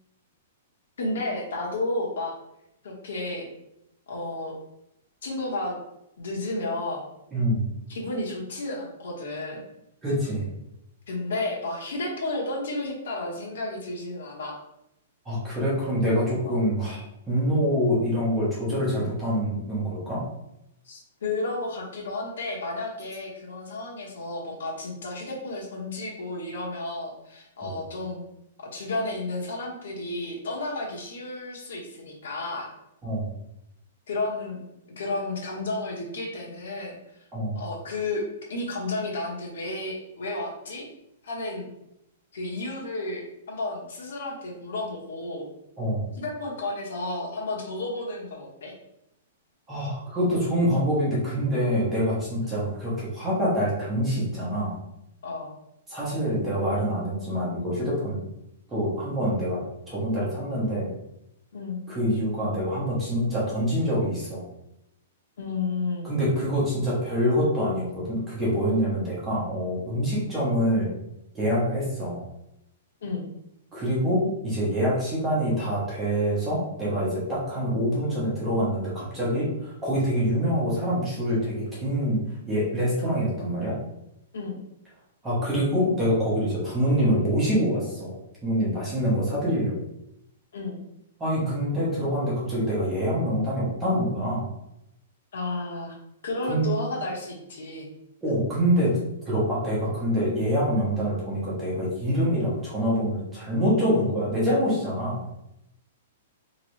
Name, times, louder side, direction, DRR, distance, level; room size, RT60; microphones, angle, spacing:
voice 1, 1.0-2.3 2.8-3.5 4.1-4.5 5.2-5.7 6.2-7.0 7.9-9.6 11.1-14.6 16.5-16.6 20.8-28.2 28.7-32.7 34.1-34.6 35.0-37.0 37.5-38.2 38.5-40.9 41.2-41.7 42.3-45.5 46.1-48.7 52.4-52.6 55.2-55.5 61.5-61.8 65.4-66.1 73.0-73.2 84.3-84.5 90.5-90.8 95.3-96.0 96.2-97.9, left 2 dB, 70° left, -2 dB, 1.2 m, -32 dB
voice 2, 7.3-7.7 10.0-10.5 15.2-20.2 27.6-27.8 33.0-33.3 37.3-37.6 45.8-46.1 49.7-54.7 55.9-58.2 58.7-59.6 59.9-60.9 61.9-64.4 66.0-70.9 71.3-72.2 73.7-83.8 85.2-88.2 88.4-89.7 91.2-94.5 96.5-96.7 98.2-99.0 99.3-105.2, equal, 10° right, -8 dB, 1.0 m, -25 dB
3.2 x 3.1 x 3.1 m, 0.83 s
hypercardioid pair, 180°, 0 cm